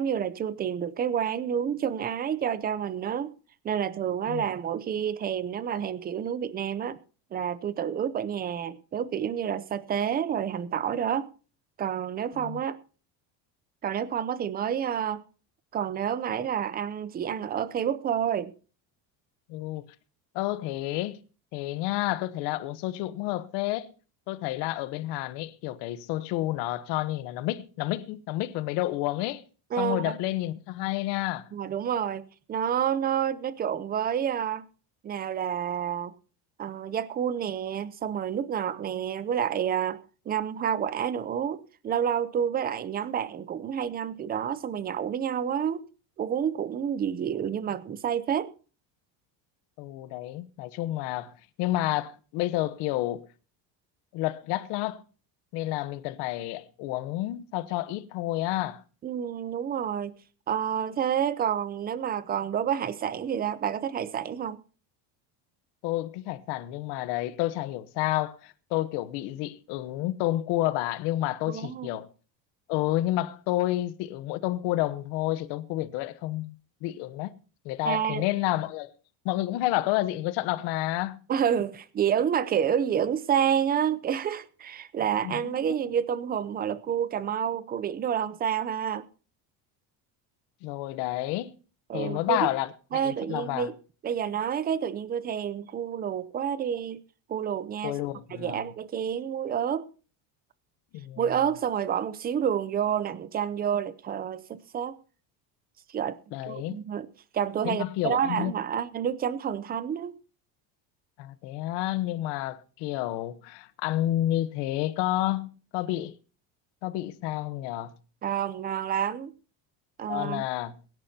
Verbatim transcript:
như là chưa tìm được cái quán nướng chân ái cho cho mình á, nên là thường á là Ừm. mỗi khi thèm nếu mà thèm kiểu nướng Việt Nam á, là tui tự ướp ở nhà, ướp, kiểu, giống như là sa tế rồi hành tỏi đồ á. Còn nếu không Ừm. á còn nếu không á thì mới, ơ còn nếu mà ấy là ăn chỉ ăn ở K-book thôi. Ừ. Ơ thế thế nha, tôi thấy là uống soju cũng hợp phết. Tôi thấy là ở bên Hàn ấy kiểu cái soju nó cho như là nó mix nó mix nó mix với mấy đồ uống ấy, xong rồi đập Ờ. lên nhìn hay nha. Ờ, đúng rồi, nó nó nó trộn với, a, nào là, ờ, Yakult nè, xong rồi nước ngọt nè, với lại, à, ngâm hoa quả nữa. Lâu lâu tôi với lại nhóm bạn cũng hay ngâm kiểu đó xong rồi nhậu với nhau á, uống cũng dịu dịu nhưng mà cũng say phết. Ừ đấy, nói chung là nhưng mà bây giờ kiểu luật gắt lắm, nên là mình cần phải uống sao cho ít thôi á. Ừ, đúng rồi. Ờ, thế còn nếu mà còn đối với hải sản thì sao? Bà có thích hải sản không? Tôi thích hải sản nhưng mà đấy tôi chả hiểu sao tôi kiểu bị dị ứng tôm cua bà ạ. Nhưng mà tôi chỉ Wow. kiểu ừ nhưng mà tôi dị ứng mỗi tôm cua đồng thôi, chứ tôm cua biển tôi lại không dị ứng đấy. Người ta thế À. nên là mọi người mọi người cũng hay bảo tôi là dị ứng có chọn lọc mà. Ừ, dị ứng mà kiểu dị ứng sang á là Ừ. ăn mấy cái như, như tôm hùm hoặc là cua Cà Mau, cua biển đồ là không sao ha. Rồi đấy, Ừ, thế mới bảo đi. là Ê, bệnh lý tự chọn lọc nhiên mà. bây, bây giờ nói cái tự nhiên tôi thèm cua luộc quá đi. Cua luộc nha, Cua xong rồi luộc bà giả một à. cái chén muối ớt, Ừ. muối ớt xong rồi bỏ một xíu đường vô, nặn chanh vô là trời ơi xếp xếp. Gọi Đấy chồng tôi nhưng hay gọi mà cái kiểu đó là ăn hả nước chấm thần thánh đó. à thế á, nhưng mà kiểu ăn như thế có có bị có bị sao không nhở? Không, ngon lắm. Ờ, Ngon à.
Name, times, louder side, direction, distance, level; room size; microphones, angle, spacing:
voice 1, 0.0-3.3 3.6-7.0 7.3-11.3 11.8-12.8 13.8-15.2 15.7-18.5 29.7-30.2 31.5-34.7 35.0-36.1 36.6-40.0 40.3-45.8 46.2-48.5 59.0-60.1 60.5-64.6 71.5-72.0 77.8-78.2 81.3-89.1 91.9-92.5 92.9-93.7 94.0-97.0 97.3-98.0 98.4-99.9 101.2-105.0 105.9-106.2 106.5-107.1 107.3-110.1 118.2-119.3 120.0-120.4, right 8 dB, 20° right, 0.5 m, -29 dB
voice 2, 19.5-19.8 20.3-21.2 21.5-23.9 24.3-29.4 29.8-31.5 49.8-53.3 54.1-55.0 55.5-58.8 65.8-72.1 72.7-77.4 77.6-78.9 79.2-81.2 85.2-85.8 90.6-91.5 91.9-92.7 93.0-93.7 97.8-98.6 100.9-101.2 106.3-106.8 107.6-108.5 111.2-116.1 116.8-117.9 120.1-120.8, left 16 dB, 70° left, 1.1 m, -30 dB
22.5 x 10.5 x 2.8 m
cardioid pair, 155°, 42 cm